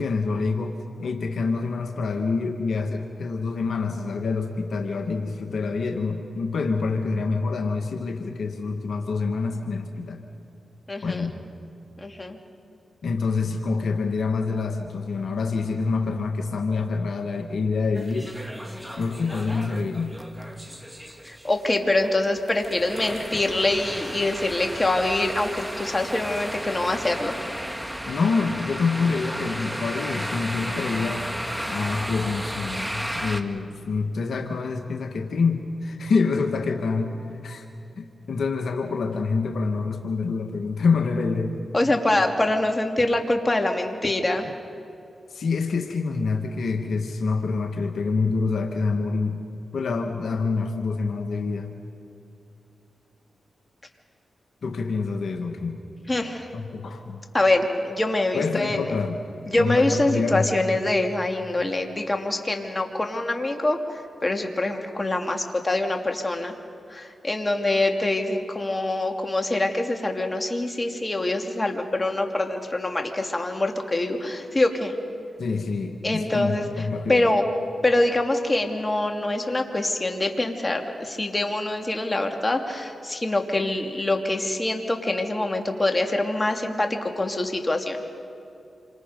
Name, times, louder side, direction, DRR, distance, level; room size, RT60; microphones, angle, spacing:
voice 1, 0.0-10.2 11.0-11.4 13.0-18.3 19.0-20.2 28.1-31.2 31.6-37.1 37.4-37.6 38.0-41.5 45.3-49.4 49.7-51.8 54.6-55.8 56.5-57.2 58.3-59.2 59.6-60.5 75.4-77.3, left 4 dB, 75° left, 4 dB, 1.5 m, -26 dB
voice 2, 10.9-11.3 12.0-12.4 21.2-27.3 41.7-44.5 56.1-56.5 57.3-58.9 59.5-66.5 66.9-74.9 76.0-76.7 77.1-77.4 77.8-88.0, left 2 dB, 30° left, 3 dB, 2.8 m, -24 dB
sound 1, 17.9-33.4, equal, 5° right, 1.8 m, -34 dB
27.5 x 25.5 x 5.2 m, 2.5 s
supercardioid pair, 45°, 0 cm